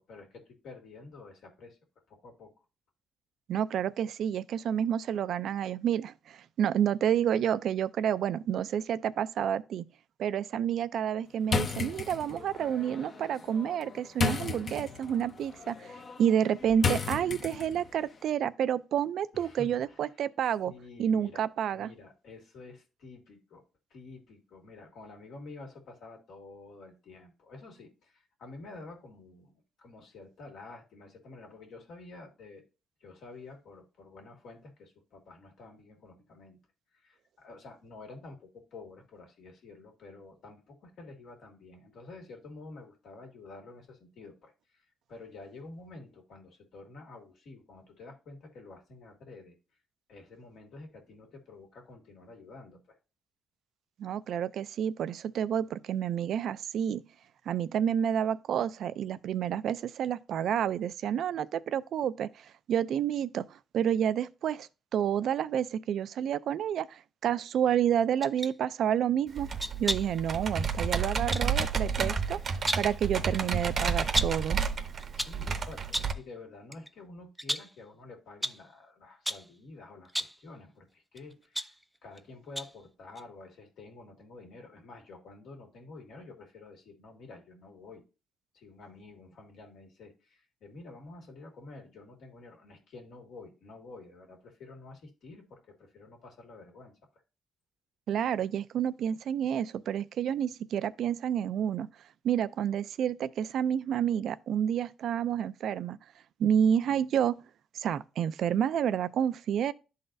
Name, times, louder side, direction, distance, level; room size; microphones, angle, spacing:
voice 1, 0.0-1.8 2.1-2.5 19.3-20.0 20.7-21.4 21.7-23.6 23.9-29.5 29.8-32.6 33.0-36.6 36.9-49.6 50.1-53.0 75.1-88.0 88.5-96.9, left 3 dB, 70° left, 1.8 m, -49 dB
voice 2, 3.5-9.8 10.2-20.7 21.0-21.9 54.0-57.0 57.5-69.5 69.8-72.4 72.8-74.6 98.1-101.9 102.2-106.0 106.4-107.4 107.7-109.7, right 9 dB, 70° right, 0.3 m, -29 dB
sound 1, 11.4-17.9, left 5 dB, 50° left, 0.8 m, -34 dB
sound 2, 68.2-68.6 69.6-70.2 71.3-71.5 72.4-73.0 74.2-74.5 75.0-75.5 75.9-76.2 76.7-76.9 77.4-77.8 78.4-78.7 79.3-79.6 80.1-80.4 81.2-82.2 82.6-82.8 83.2-83.3, equal, ahead, 0.4 m, -34 dB
Computer keyboard, 69.4-76.1, right 5 dB, 50° right, 0.7 m, -31 dB
12.0 x 4.0 x 2.6 m
cardioid pair, 90°, 0 cm